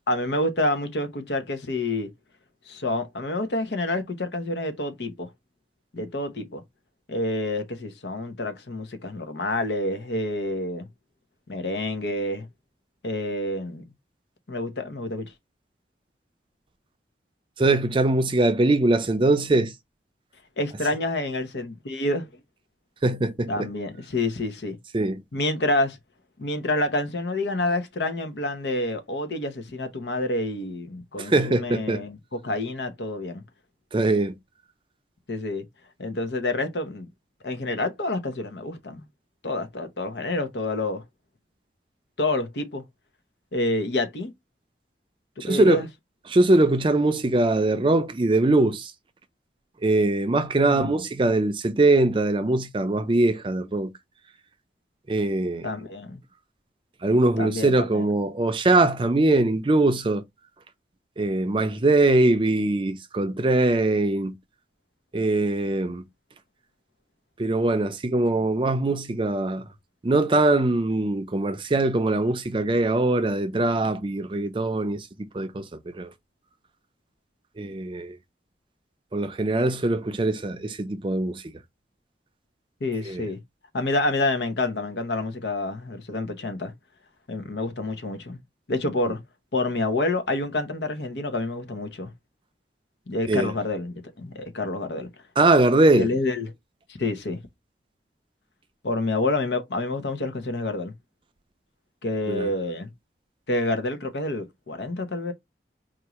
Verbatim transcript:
A mí me gusta mucho escuchar que si son, a mí me gusta en general escuchar canciones de todo tipo, de todo tipo. Eh, que si son tracks, músicas normales, eh, merengue, eh, me gusta, me gusta escuchar. ¿Sos de escuchar música de películas entonces? Así. Extrañas en el sentido. También, sí, sí, sí. Sí. Mientras, mientras la canción no diga nada extraño en plan de odia y asesina a tu madre y consume cocaína, todo bien. Está bien. Sí, sí. Entonces, de resto, mm, en general, todas las canciones me gustan. Todas, todas, todos los géneros, todos los, todos los tipos. Eh, ¿y a ti? ¿Tú Yo qué suelo, dirías? yo suelo escuchar música de rock y de blues. Eh, más que nada Mm, música del setenta, de la música más vieja de rock. Eh, también, Algunos también, blueseros también. como, o jazz también incluso. eh, Miles Davis, Coltrane. eh, pero bueno, así como más música no tan comercial como la música que hay ahora de trap y reggaetón y ese tipo de cosas, pero eh, por lo general suelo escuchar esa- ese tipo de música. Sí, Eh, sí. A mí, ta- a mí también me encanta, me encanta la música de los setenta ochenta. Me, me gusta mucho, mucho. De hecho, por, por mi abuelo hay un cantante argentino que a mí me gusta mucho. Es Carlos eh, Gardel. yo te- eh, Carlos Gardel. ah, Y él Gardel. es del... Sí, sí. Por mi abuelo a mí me, a mí me gustan mucho las canciones de Gardel. Mira, Que, que Gardel creo que es del cuarenta tal vez.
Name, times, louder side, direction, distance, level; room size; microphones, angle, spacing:
voice 1, 0.1-2.1 2.7-5.3 5.9-6.6 7.1-10.9 11.5-12.5 13.0-13.8 14.5-15.3 20.6-22.3 23.5-24.8 25.3-26.0 26.4-33.4 35.3-35.6 36.0-37.1 37.4-39.1 39.4-41.0 42.2-42.8 43.5-44.3 45.4-45.9 50.6-51.0 55.6-56.2 57.4-58.1 82.8-83.4 83.7-86.7 87.3-88.4 88.7-89.2 89.5-92.1 93.1-95.1 96.0-96.5 97.0-97.4 98.8-100.9 102.0-102.9 103.5-105.3, left 2 dB, 75° left, 0.9 m, -28 dB
voice 2, 17.6-19.7 23.0-23.7 24.9-25.2 31.2-32.0 33.9-34.4 45.4-45.8 46.3-48.9 49.8-53.9 55.1-55.7 57.0-60.2 61.2-64.3 65.1-66.0 67.4-69.6 70.0-75.1 75.3-75.7 75.9-76.1 77.6-78.2 79.1-81.5 83.0-83.3 93.3-93.5 95.4-96.1 102.3-102.5, right 2 dB, 30° right, 0.5 m, -22 dB
4.5 x 2.5 x 3.0 m
head